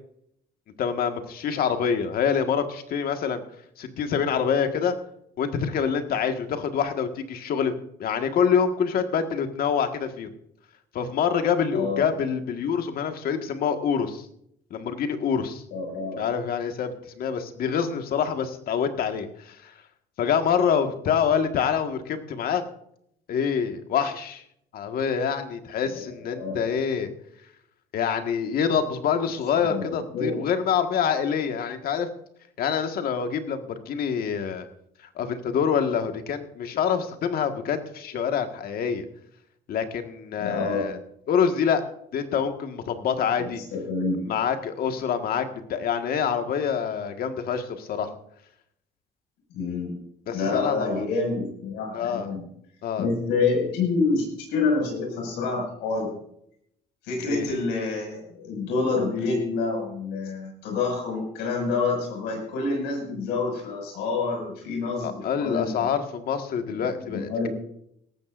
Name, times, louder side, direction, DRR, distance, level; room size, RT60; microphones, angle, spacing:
voice 1, 0.8-3.4 3.8-4.9 5.4-7.7 8.0-10.3 10.9-14.3 14.7-15.6 16.2-19.7 20.2-22.6 23.3-24.4 24.7-27.1 27.9-32.1 32.6-34.7 35.1-39.0 39.7-41.0 41.3-41.8 42.1-43.6 44.2-48.1 50.3-51.0 51.9-52.3 52.8-53.1 57.2-57.4 65.0-67.5, left 7 dB, 60° left, 6 dB, 1.7 m, -26 dB
voice 2, 11.7-12.1 15.7-16.2 25.9-26.6 29.6-30.4 40.4-40.9 43.4-44.2 49.5-50.0 50.3-52.4 53.0-56.2 57.0-65.9 67.0-67.5, left 4 dB, 90° left, 1 dB, 6.0 m, -27 dB
18.0 x 14.0 x 2.6 m, 0.71 s
cardioid pair, 110°, 17 cm